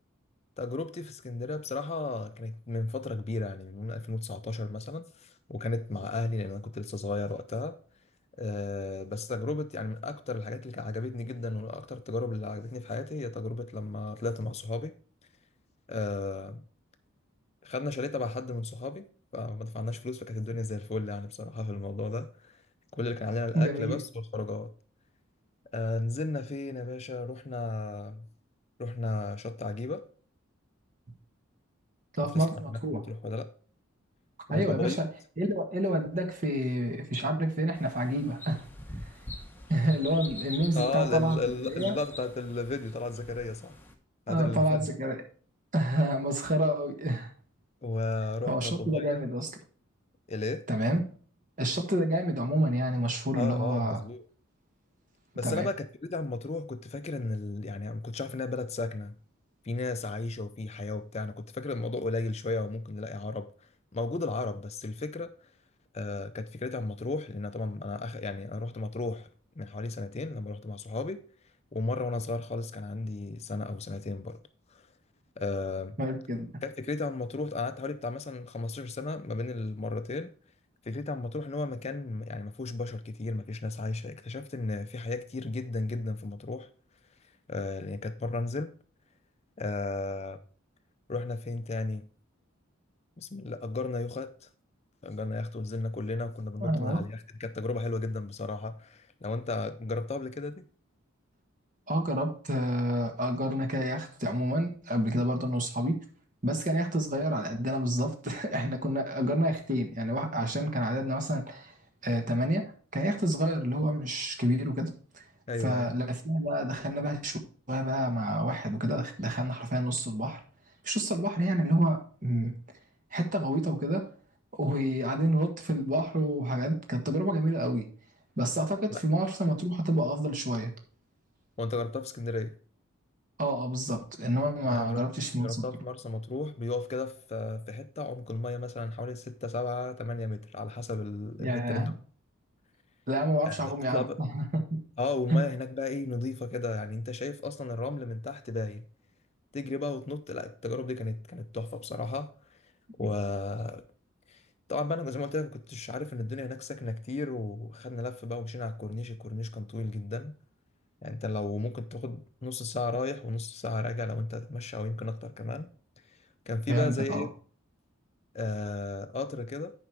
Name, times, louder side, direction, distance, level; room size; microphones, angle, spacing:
voice 1, 0.6-7.8 8.4-14.9 15.9-16.6 17.6-19.0 19.3-22.6 23.0-24.7 25.7-28.3 28.8-30.0 32.1-33.5 34.5-35.0 40.7-43.8 44.3-44.9 47.8-49.3 50.3-50.6 53.4-54.2 55.4-59.2 59.6-63.5 63.9-65.3 65.9-69.3 69.6-71.2 71.7-74.4 74.7-74.9 75.4-76.0 76.6-80.3 80.9-86.7 87.5-88.7 89.6-90.4 91.1-92.1 93.2-94.5 95.0-100.6 115.5-115.9 128.9-129.0 131.6-132.5 134.7-135.1 135.4-141.9 143.4-143.6 143.9-144.2 145.0-148.9 149.5-152.3 153.0-153.9 154.3-154.4 154.7-160.3 161.0-165.7 166.5-167.3 168.3-169.7, left 3 dB, 30° left, 0.5 m, -34 dB
voice 2, 23.5-24.0 32.2-33.0 34.5-35.1 35.4-38.6 39.7-41.4 41.7-42.0 44.3-45.2 45.7-47.3 48.5-49.5 50.7-51.0 51.6-54.0 55.4-55.7 76.0-76.5 96.6-97.1 101.9-106.0 106.4-111.7 112.0-115.2 115.6-117.4 117.7-120.4 120.8-122.5 123.1-124.1 124.5-127.9 128.4-130.7 133.4-135.6 141.4-141.9 143.1-144.8 145.3-145.4 166.7-167.3, equal, 40° right, 1.5 m, -29 dB
sound 1, 37.8-43.9, left 2 dB, 10° left, 1.0 m, -44 dB
9.9 x 5.1 x 4.6 m
head